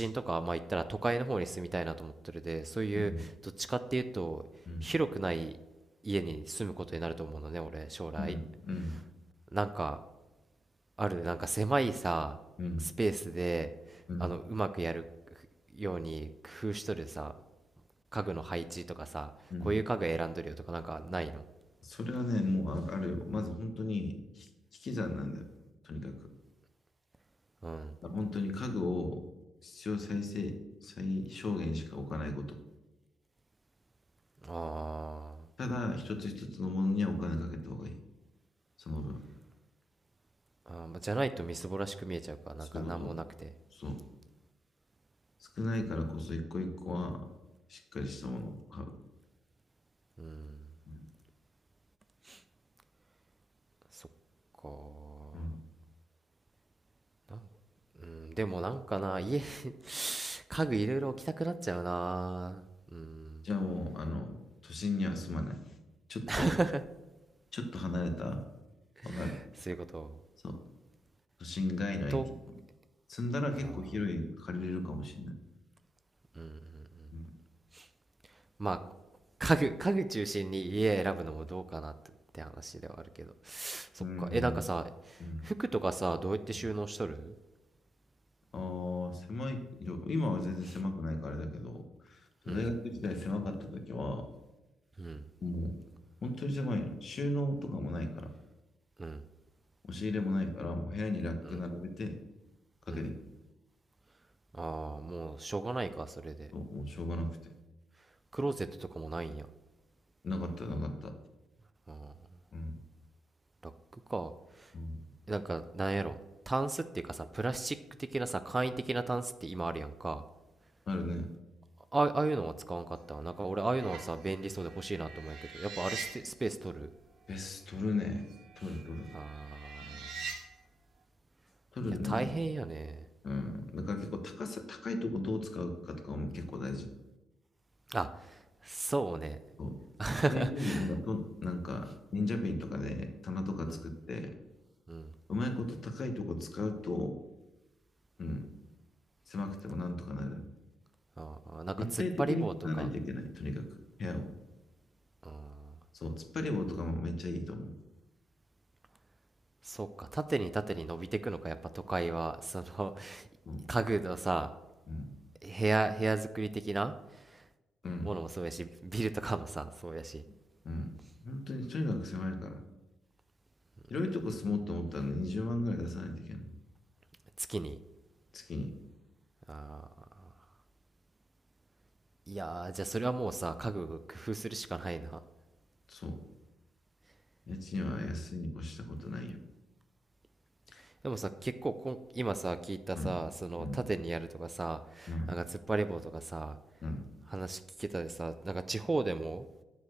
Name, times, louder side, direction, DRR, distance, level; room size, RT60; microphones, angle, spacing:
voice 1, 0.0-4.4 4.8-5.5 6.0-8.4 9.5-10.0 11.0-12.4 12.8-15.0 15.7-17.3 18.1-21.4 27.6-27.9 34.4-35.5 40.7-43.5 50.2-50.6 52.2-52.4 53.9-54.1 54.6-55.5 57.3-57.5 58.0-62.6 62.9-63.4 66.3-66.8 69.0-70.2 72.1-72.3 73.6-73.7 76.3-77.1 77.7-77.9 78.6-79.0 79.4-81.9 82.3-87.3 92.5-92.7 95.0-95.2 99.0-99.2 101.5-101.6 102.9-103.1 104.5-106.5 108.3-109.4 111.9-112.1 113.6-113.7 114.1-114.7 115.3-116.2 116.5-120.2 121.9-126.9 129.1-130.3 132.0-133.1 137.9-139.4 140.0-140.9 143.7-143.8 144.9-145.1 151.2-152.9 155.2-155.7 159.6-163.3 163.7-164.5 165.4-167.4 168.0-170.2 177.4-177.8 179.5-179.9 180.2-180.3 182.3-185.2 190.8-196.6 197.3-199.5, right 3 dB, 20° right, 12 dB, 0.4 m, -35 dB
voice 2, 8.2-9.0 12.6-12.9 14.1-14.3 19.5-19.7 21.8-25.5 25.8-26.3 28.0-29.2 29.6-32.6 35.6-38.0 38.8-39.3 42.6-43.1 43.7-44.0 45.4-47.3 47.7-49.0 50.9-51.0 55.3-55.6 63.4-65.6 66.1-66.5 67.5-68.4 69.0-69.3 70.4-70.6 71.4-72.2 73.1-75.3 77.1-77.4 84.0-84.6 85.2-85.5 88.5-94.3 95.4-95.8 96.2-98.3 99.8-102.2 102.9-103.1 106.5-107.5 110.2-111.1 112.5-112.8 114.7-115.0 120.9-121.3 127.3-128.3 128.6-129.1 129.8-130.0 131.7-132.3 133.2-136.9 139.6-139.8 140.2-144.3 145.3-147.2 148.2-148.5 149.3-150.5 151.8-153.7 154.0-154.3 155.9-157.8 163.5-163.7 164.9-165.1 167.8-168.1 170.6-170.9 171.2-172.6 173.9-176.5 178.3-178.8 185.9-186.2 187.5-189.4 190.7-190.8 192.9-193.1 193.6-193.8 195.1-195.4 196.8-197.1, left 2 dB, 50° left, 7 dB, 1.1 m, -36 dB
sound 1, 123.0-123.1 123.6-126.7 127.4-127.6 127.8-130.4, right 5 dB, 80° right, 1.1 m, -45 dB
7.0 x 4.7 x 6.3 m, 1.1 s
cardioid pair, 90°, 0 cm